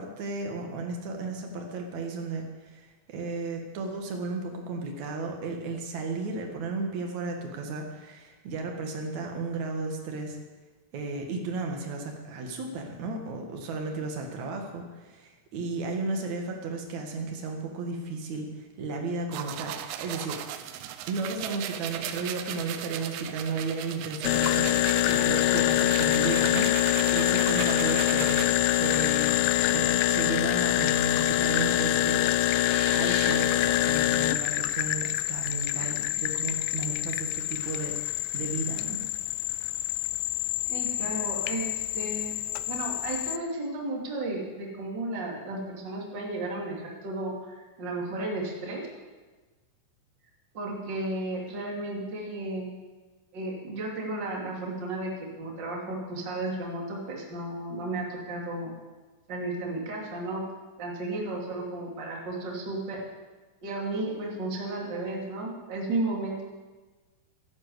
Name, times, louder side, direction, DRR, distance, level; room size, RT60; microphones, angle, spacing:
voice 1, 0.0-10.4 10.9-20.4 21.1-24.8 25.1-29.4 29.7-32.3 32.9-39.0, right 3 dB, 55° right, 2 dB, 2.2 m, -34 dB
sound 1, 19.3-28.5, right 10 dB, 85° right, 3.3 m, -37 dB
sound 2, 24.2-43.4, left 14 dB, 80° left, 2.7 m, -26 dB
sound 3, 32.6-33.6 34.1-34.2, left 2 dB, 60° left, 1.3 m, -39 dB
voice 2, 40.7-42.4 42.6-48.9 50.5-52.7 53.3-58.7 59.3-60.4 60.8-63.0 63.6-66.4, right 2 dB, 30° right, -2 dB, 2.5 m, -33 dB
11.5 x 11.0 x 8.0 m, 1.3 s
omnidirectional pair, 5.4 m